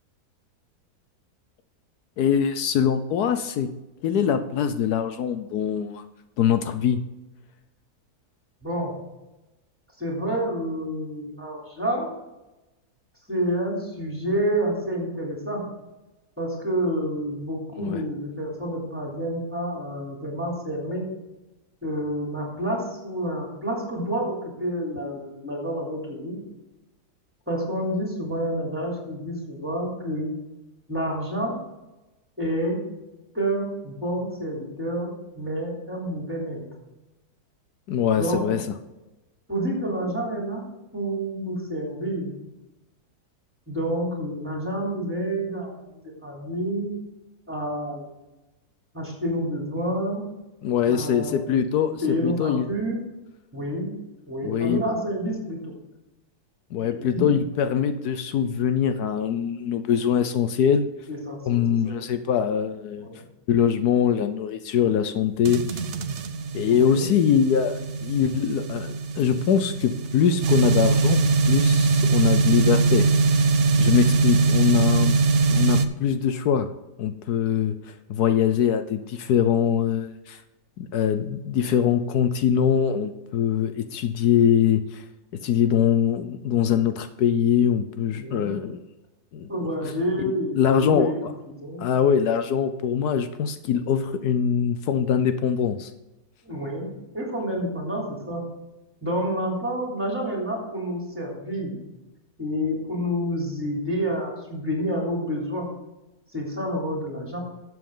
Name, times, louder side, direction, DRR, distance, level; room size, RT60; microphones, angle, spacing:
voice 1, 2.2-3.7 4.0-6.0 6.4-7.0 17.8-18.0 37.9-38.6 50.6-52.7 54.4-54.8 56.7-60.8 61.5-63.1 63.5-65.8 66.5-71.2 71.5-73.4 73.8-75.2 75.5-76.7 77.0-77.8 78.1-80.4 80.8-85.0 85.4-88.8 89.3-89.5 90.2-91.3 91.8-95.9, left 8 dB, 80° left, 10 dB, 1.2 m, -23 dB
voice 2, 8.6-8.9 10.0-12.1 13.3-15.6 16.4-21.1 21.8-26.4 27.5-30.3 30.9-31.6 32.4-32.8 33.3-36.6 38.1-38.6 39.5-42.3 43.7-46.9 47.5-48.1 48.9-50.3 50.9-51.6 52.0-53.0 53.5-53.9 54.3-55.7 57.0-57.3 61.1-62.0 63.0-63.2 66.7-67.1 88.1-88.6 89.5-91.8 96.4-96.9 97.1-98.4 99.0-101.8 102.4-105.6 106.3-107.4, equal, 10° right, -2 dB, 3.4 m, -29 dB
sound 1, 65.4-75.9, right 4 dB, 55° right, 0.7 m, -22 dB
12.0 x 7.8 x 3.8 m, 1.0 s
omnidirectional pair, 1.7 m